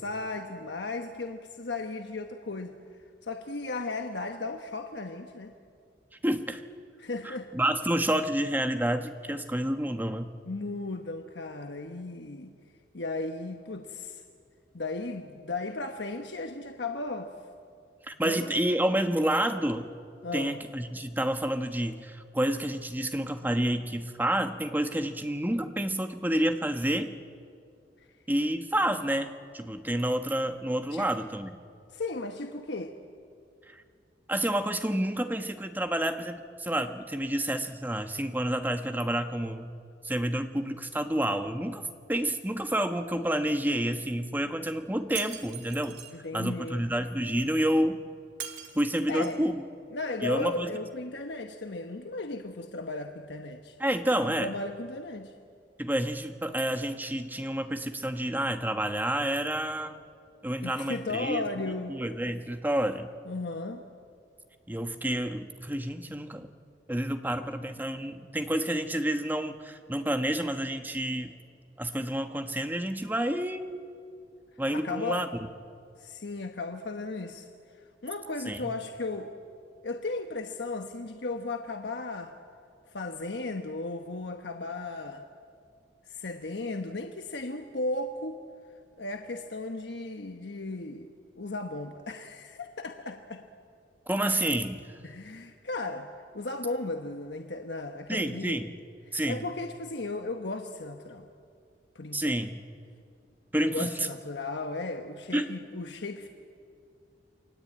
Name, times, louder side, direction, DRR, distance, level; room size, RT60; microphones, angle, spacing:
voice 1, 0.0-2.8 3.2-5.5 7.0-7.5 10.5-12.5 12.9-14.2 14.7-17.3 18.2-18.6 20.2-20.6 28.0-28.1 30.9-31.1 31.9-32.9 46.1-46.9 49.1-49.5 49.9-53.8 54.2-55.3 60.6-62.0 63.3-63.8 74.7-75.3 76.0-77.5 77.7-79.4 79.8-82.3 82.9-85.2 86.1-88.4 89.0-91.1 91.3-93.5 95.0-98.6 99.1-101.3 101.9-102.4 103.6-106.3, left 3 dB, 75° left, 5 dB, 1.2 m, -35 dB
voice 2, 6.2-6.6 7.2-10.3 18.1-19.9 20.3-27.1 28.3-31.6 33.7-33.8 34.3-39.7 40.0-41.8 42.1-46.0 46.3-48.0 48.7-49.6 50.2-50.7 53.8-54.5 55.8-60.0 60.4-63.1 64.7-66.5 66.9-71.3 71.8-73.8 74.6-75.3 78.4-78.7 94.1-94.8 98.1-98.6 99.1-99.5 102.1-102.6 103.5-104.1 105.3-105.5, right 1 dB, 10° right, 7 dB, 1.2 m, -29 dB
Shatter, 45.2-46.1 48.4-49.5, right 9 dB, 75° right, 2.5 m, -41 dB
29.0 x 22.5 x 8.8 m, 2.4 s
head